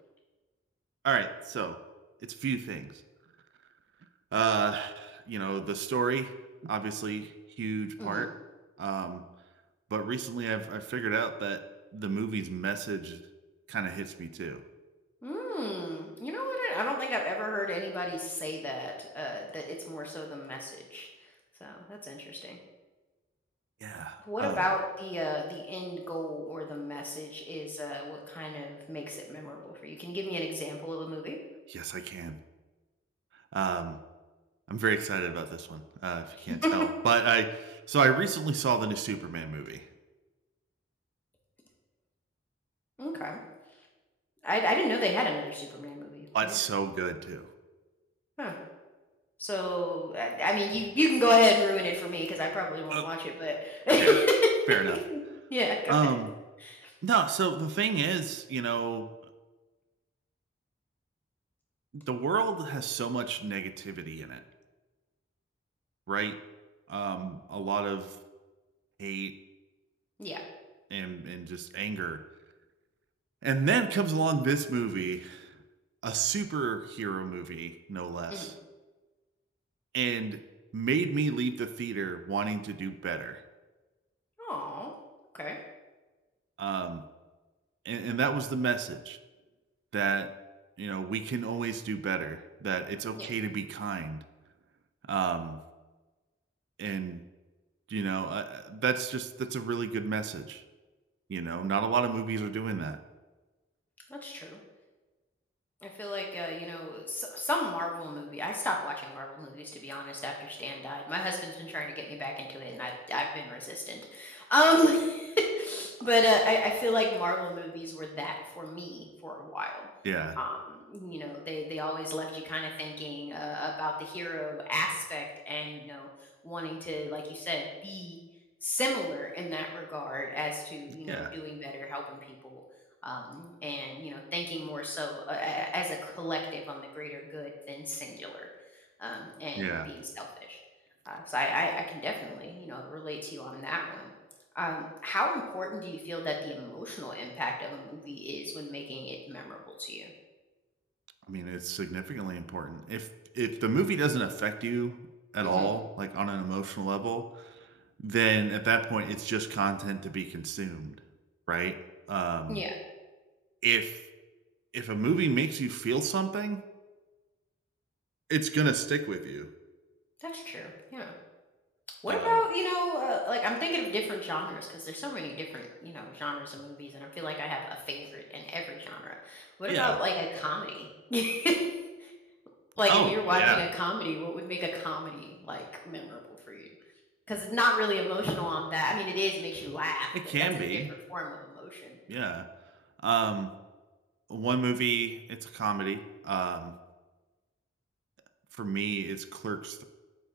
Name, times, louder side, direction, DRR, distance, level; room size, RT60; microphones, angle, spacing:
voice 1, 1.0-1.8 2.2-2.9 4.3-6.3 6.6-7.3 7.6-8.3 8.8-9.2 9.9-11.6 11.9-13.2 13.7-14.6 23.8-24.6 31.7-32.4 33.5-34.0 34.7-39.8 46.3-47.5 52.9-53.0 54.0-54.1 54.7-55.0 55.9-56.3 57.0-59.1 62.1-64.4 66.1-66.3 66.9-68.1 69.0-69.3 70.9-72.2 73.4-75.5 76.0-78.6 79.9-80.4 80.7-83.4 86.6-87.0 87.9-89.2 89.9-90.3 90.8-94.2 95.1-95.6 96.8-97.2 97.9-100.6 101.3-103.0 120.0-120.4 131.1-131.3 139.6-139.9 151.3-153.1 153.3-155.0 155.3-157.5 158.0-160.9 161.5-161.8 162.1-162.6 163.6-164.0 164.7-166.6 168.3-169.5 172.1-172.4 179.7-180.0 182.9-183.6 190.1-190.9 192.1-192.4 193.0-193.5 194.3-196.8 198.6-199.8, right 6 dB, 70° right, 10 dB, 0.3 m, -30 dB
voice 2, 15.2-21.1 21.6-22.6 24.2-31.4 36.6-36.7 43.0-43.4 44.4-46.5 48.4-48.5 49.4-54.5 54.9-55.2 55.5-55.9 56.6-56.9 70.2-70.4 78.3-78.5 84.4-84.9 85.4-85.6 93.1-93.3 104.1-104.6 105.8-119.9 120.4-126.1 126.4-128.2 128.6-132.6 133.0-138.5 139.0-140.6 141.1-144.1 144.5-150.1 155.4-155.7 162.5-162.8 170.2-171.1 172.0-182.1 182.8-186.2 186.5-186.7 187.3-190.3 190.7-190.8 191.1-192.0, left 1 dB, 10° left, 0 dB, 0.8 m, -32 dB
7.7 x 4.9 x 2.6 m, 1.2 s
head